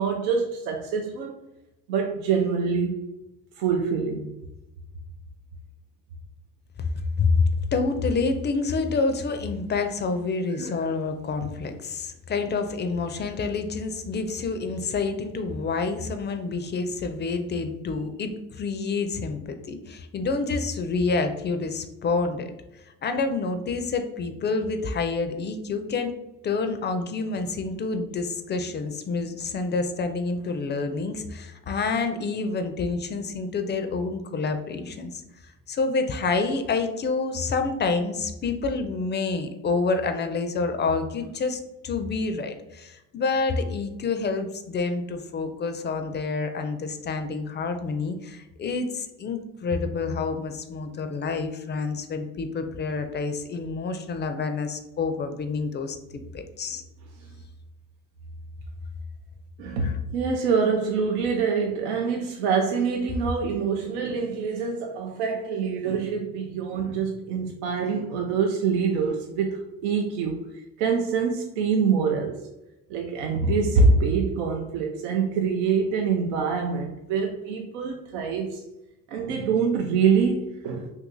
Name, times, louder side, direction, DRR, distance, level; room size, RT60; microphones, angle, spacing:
voice 1, 0.0-1.4 1.9-3.0 3.6-4.3 10.5-10.7 59.6-70.4 70.8-72.4 72.9-78.6 79.1-80.9, right 5 dB, 75° right, 2 dB, 0.5 m, -25 dB
voice 2, 7.2-22.5 22.8-26.1 26.4-35.2 35.7-56.0 56.3-56.8 59.8-60.0, left 4 dB, 30° left, 7 dB, 0.4 m, -28 dB
2.7 x 2.6 x 3.7 m, 0.93 s
hypercardioid pair, 60°, 38 cm